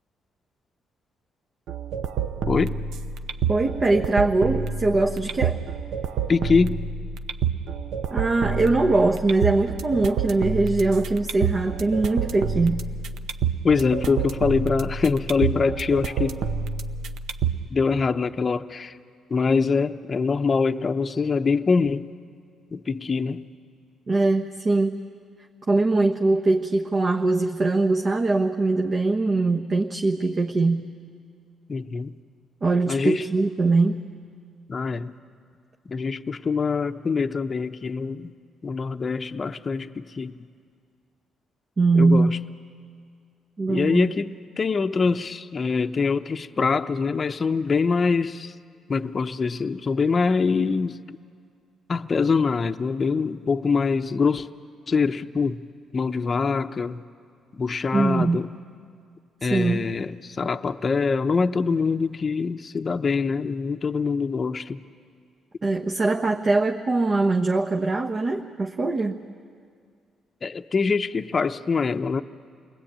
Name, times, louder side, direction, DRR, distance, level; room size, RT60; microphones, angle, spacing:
sound 1, 1.7-17.7, right 6 dB, 80° right, 0.8 m, -28 dB
voice 1, 2.5-2.8 6.3-6.8 13.6-16.4 17.7-19.0 19.3-22.1 22.7-23.4 31.7-32.2 32.9-33.3 34.7-35.1 35.9-38.3 38.6-40.3 41.9-42.4 43.7-48.5 48.9-51.0 51.9-54.5 54.9-55.6 55.9-57.0 57.5-58.5 59.4-64.8 70.4-72.2, left 4 dB, 35° left, 7 dB, 0.7 m, -24 dB
voice 2, 3.5-5.6 8.1-12.9 24.1-24.9 25.7-30.9 32.6-34.0 41.8-42.4 43.6-44.1 57.9-58.5 59.4-59.8 65.6-69.2, right 3 dB, 40° right, 2 dB, 1.1 m, -22 dB
29.0 x 20.5 x 8.8 m, 2.2 s
cardioid pair, 90°, 0 cm